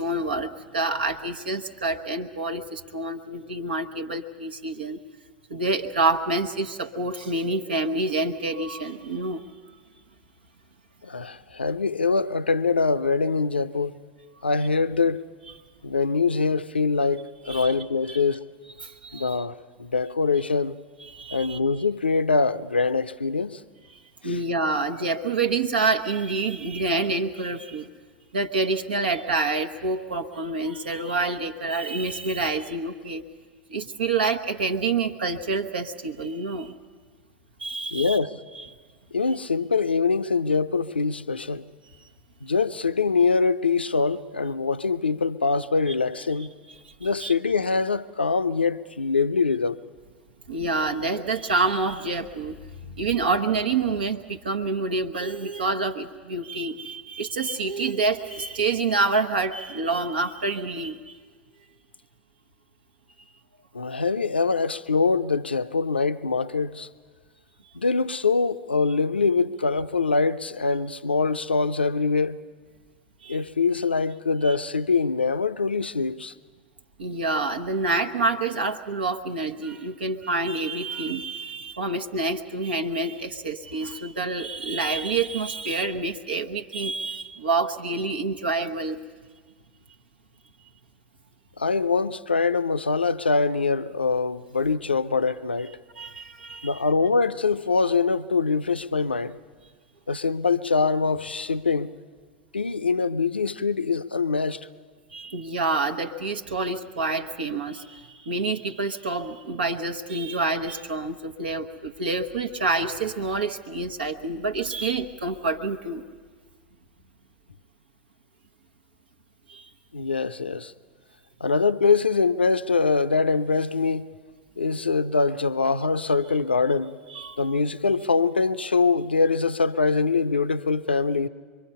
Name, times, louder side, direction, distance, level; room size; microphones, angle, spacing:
voice 1, 0.0-5.0 5.5-9.5 17.5-17.7 18.1-18.2 18.8-19.4 21.0-21.6 23.9-27.9 28.3-33.2 33.7-36.7 37.6-38.2 38.5-38.7 45.9-46.0 46.8-47.3 50.5-52.6 52.9-61.2 73.2-73.4 74.4-74.6 77.0-89.0 96.0-96.8 105.1-116.0 119.5-119.7 127.1-127.4, right 3 dB, 70° right, 1.0 m, -27 dB
voice 2, 11.0-14.0 14.4-15.2 15.8-18.4 19.1-20.8 21.3-23.6 24.2-24.4 37.9-38.4 39.1-41.7 42.4-46.5 47.0-49.8 63.7-66.9 67.7-72.4 73.3-76.3 91.6-95.7 96.6-99.4 100.1-101.9 102.5-104.7 119.9-120.7 121.4-124.1 124.6-126.9 127.4-131.3, left 4 dB, 80° left, 0.5 m, -23 dB
25.5 x 23.0 x 5.5 m
figure-of-eight pair, 85°, 6 cm